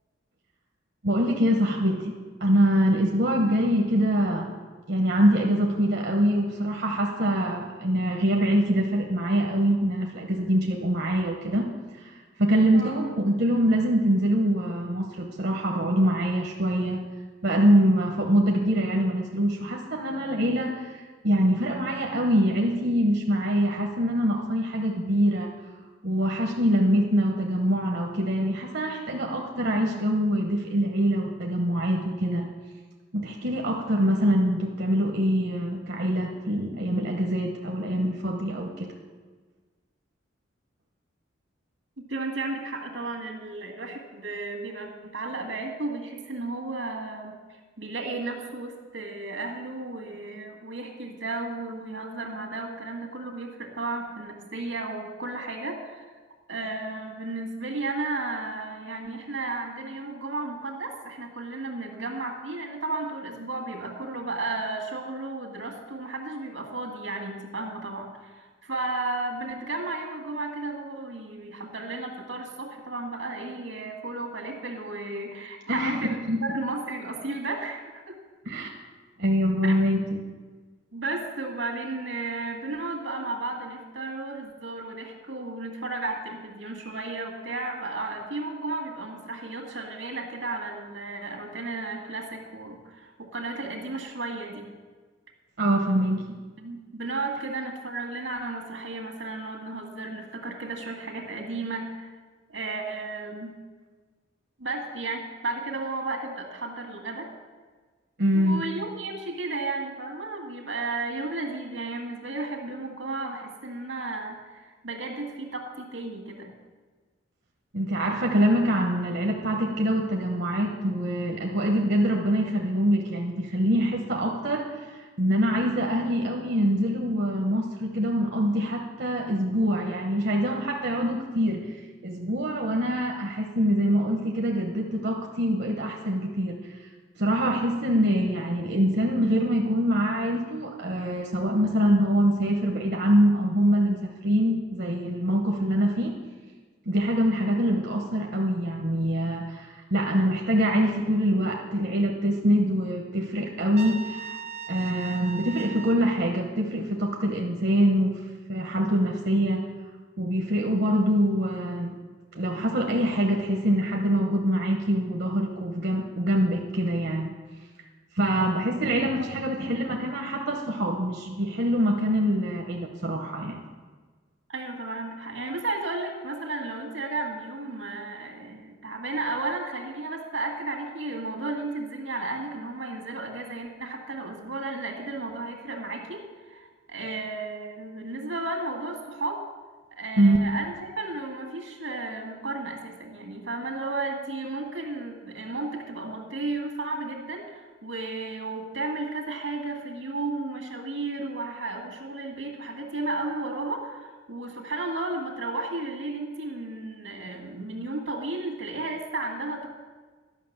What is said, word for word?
بقولك يا صاحبتي، انا الاسبوع الجاي كده يعني عندي اجازه طويله قوي، وبصراحه حاسه ان غياب عيلتي ده فارق معايا قوي، ان انا في الاجازه دي مش هيبقوا معايا وكده. فكلمتهم مم. وقلت لهم لازم تنزلوا آه، مصر بصراحه، تقعدوا معايا شويه. بقالهم ف- مده كبيره يعني ما نزلوش، وحاسه ان انا العيله يعني فرق معايا قوي. عيلتي مش معايا، حاسه ان انا ناقصاني حاجه كبيره، ووحشني لمتنا وتجمعنا وكده. يعني حاسه انا محتاجه اكتر اعيش جو دفء العيله والتجمعات وكده. ما تحكي لي اكتر، مثلا انتوا بتعملوا ايه كعيله في الايام الاجازات او الايام الفاضيه او كده؟ انت ما انت عندك حق طبعا. ال... الواحد بيبقى متعلق بعيلته وبيحس ان هو بيلاقي نفسه وسط اهله و... ويحكي لده ويهزر مع ده، والكلام ده كله بيفرق طبعا في النفسية وفي كل حاجة. آه بالنسبة لي أنا، يعني احنا عندنا يوم الجمعة مقدس، احنا كلنا بنتجمع فيه، لأن طبعا طول الأسبوع بيبقى كله بقى شغله ودراسته ومحدش بيبقى فاضي، يعني انت فاهمة طبعا. فبنتجمع يوم الجمعة كده، بابا بي- بيحضر لنا الفطار الصبح، طبعا بقى ايه، فول وفلافل وحاجات الفطار المصري الأصيل ده. ايوه فهماكي. بس وبعدين آه، بنقعد بقى مع بعض نفطر وهزار وضحك ونتفرج على التلفزيون شوية وبتاع. بقى على في يوم الجمعة بيبقى مسرحيات شغالة كده على الروتانا كلاسيك و- والقنوات القديمة شوية دي. اه فهماكي. بنقعد كده نتفرج لنا على مسرحية مثلا، نقعد نهزر نفتكر كده شوية حاجات قديمة. آم، بس يعني بعد كده ماما بقى تبدأ تحضر الغدا، امم. واليوم يمشي كده، يعني فاهمة، بيبقى يوم لذيذ. يعني بالنسبة لي بحب يوم الجمعة، بحس ان انا بجدد فيه طاقتي تاني كده. انت عارفه كلامك عن العيله بتاعتك كده والتجمعات والاجواء دي، بجد ربنا يخليهم لك، يعني بيخليني احس اكتر ان انا عايزه اهلي قوي ينزلوا مصر كده ونقضي حتى اسبوع. يعني مش عايزاهم حتى يقعدوا كتير، اسبوع وانا احس ان زي ما قلت كده جددت طاقتي وبقيت احسن كتير. بصراحه بحس ان يعني الانسان من غير ما يكون معاه عيلته، آه سواء مثلا هو مسافر بعيد عنهم او هم اللي مسافرين زي الموقف اللي انا فيه، دي حاجة من الحاجات اللي بتأثر قوي يعني. آه، لا أنا محتاجة عيلتي طول الوقت، العيلة بتسند وبتفرق قوي. آم، بتفرق في كل حاجة، بتفرق في طاقة الإنسان وفي حالته النفسية. وبيفرقوا برضو آم، لو حصل أي حاجة تحسي إن حد موجود معاكي وظهرك وفي جنب وجنبك كده يعني. فبحس العيلة مفيش حاجة بتحل مكانها، حتى الصحاب مش بيحلوا مكان العيلة بصراحة يعني. ايوه طبعا عندك حق. يعني بس عايزه اقول لك مثلا، لو انت راجعه من يوم آه، تعبانه، اولا خليني بس اكد عليكي موضوع ان انت تزني على اهلك ان هم ينزلوا اجازه هنا حتى لو اسبوع، ده لا، اكيد الموضوع هيفرق معاكي. آه، بالنسبة بقى لموضوع الصحاب، آه، مم. أنا شايفة إنه مفيش آه، مقارنة أساسا، يعني فاهمة اللي هو انتي ممكن مامتك تبقى مقضية يوم صعب جدا و- وبتعمل كذا حاجة في اليوم ومشاوير وح- وشغل البيت وحاجات ياما قوي وراها، وسبحان الله لما تروحي بالليل انتي من آه، من يوم طويل تلاقيها لسه عندها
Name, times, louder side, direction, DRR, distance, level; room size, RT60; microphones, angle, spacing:
voice 1, 1.0-4.5 4.9-11.7 11.9-17.0 17.4-25.5 26.0-32.5 33.1-38.9 75.7-76.4 78.5-78.7 79.2-80.2 95.6-96.4 108.2-108.6 117.7-131.7 132.0-136.8 137.2-146.1 146.9-154.4 154.7-158.2 158.5-159.6 160.2-162.0 162.3-167.3 168.1-173.6 190.2-190.4, equal, 60° right, 1 dB, 0.9 m, -24 dB
voice 2, 42.1-56.1 56.5-78.2 79.6-79.8 80.9-94.7 96.6-102.2 102.5-103.6 104.6-107.3 108.3-116.5 169.2-169.3 174.5-189.4 189.9-209.7, right 2 dB, 90° right, 3 dB, 1.9 m, -33 dB
Trumpet, 153.8-156.1, right 6 dB, 35° right, 0.6 m, -37 dB
12.0 x 5.9 x 7.2 m, 1.4 s
head